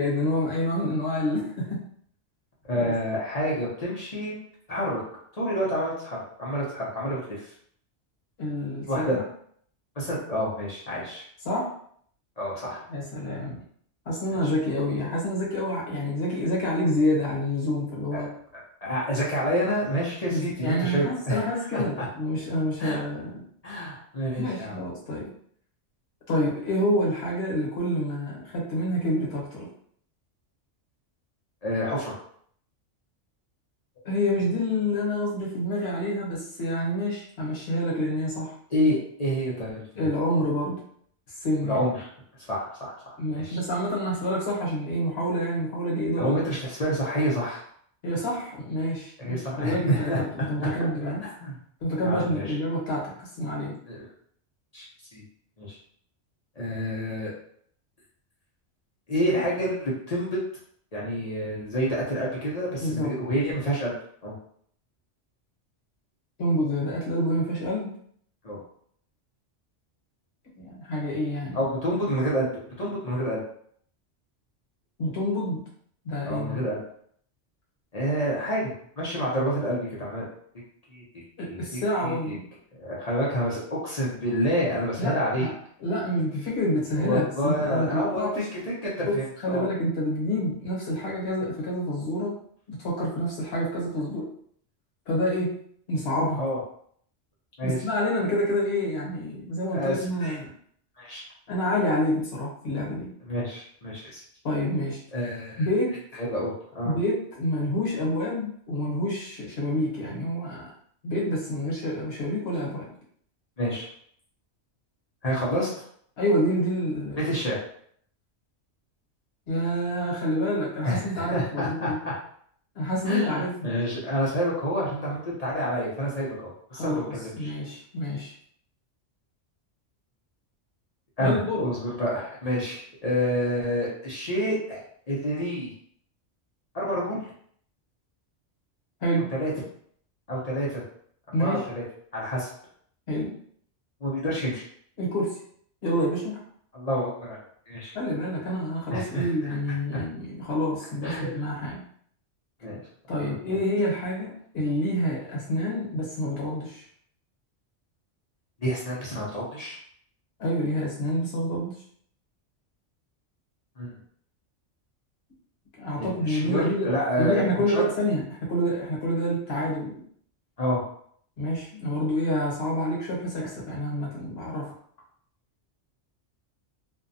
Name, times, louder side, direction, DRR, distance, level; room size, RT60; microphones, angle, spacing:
voice 1, 0.0-1.8 2.7-2.9 8.4-9.2 11.4-11.7 12.9-13.6 14.1-18.3 20.3-23.4 24.4-25.3 26.3-29.7 34.0-38.5 40.0-40.8 41.3-41.8 43.2-46.3 48.0-51.3 51.8-53.8 62.8-63.1 66.4-67.9 70.6-71.6 75.0-75.6 76.0-76.6 81.4-82.4 85.0-85.5 85.8-88.5 89.1-89.2 89.4-92.3 92.7-94.3 95.1-95.5 95.9-96.4 97.6-100.5 101.5-103.1 104.4-105.0 105.6-105.9 106.8-110.7 111.0-112.9 116.2-117.2 119.5-122.0 122.7-123.7 126.7-128.3 131.2-131.6 139.0-139.3 141.3-141.6 143.1-143.3 145.0-145.4 145.8-146.4 147.9-151.8 153.1-156.8 160.4-161.7 165.8-166.9 167.2-170.0 171.4-174.7, left 1 dB, 60° left, -3 dB, 1.1 m, -27 dB
voice 2, 2.7-4.4 4.7-5.0 5.3-7.5 8.9-9.2 10.0-11.2 12.4-12.8 14.4-14.5 18.1-18.2 18.8-21.4 21.7-22.1 22.8-23.0 23.6-24.8 31.6-32.1 38.7-40.1 41.6-42.1 42.4-42.9 43.4-43.6 46.2-47.6 49.2-50.2 50.6-50.7 51.2-51.6 52.0-52.5 53.9-54.0 54.7-54.8 55.1-55.2 55.6-55.8 56.6-57.3 59.1-60.4 60.9-63.9 64.2-64.4 68.4-68.6 71.5-72.5 72.8-73.4 76.2-76.8 77.9-80.3 80.9-81.2 81.5-82.4 82.8-85.5 87.0-89.7 96.4-96.6 97.6-97.8 99.7-100.4 101.0-101.2 103.3-104.2 105.1-105.7 106.2-107.0 113.6-113.9 115.2-115.7 117.2-117.6 120.8-122.1 123.0-127.5 131.2-135.7 136.7-137.2 139.3-139.5 140.3-140.8 141.4-141.8 142.1-142.5 144.0-144.7 146.7-147.4 147.7-147.9 148.9-149.6 149.9-150.0 151.0-151.4 152.6-152.8 153.1-153.6 158.6-159.8 163.8-164.0 166.0-167.4 167.7-167.8 170.6-170.8, equal, 45° left, -6 dB, 0.6 m, -28 dB
2.6 x 2.1 x 2.6 m, 0.62 s
omnidirectional pair, 1.2 m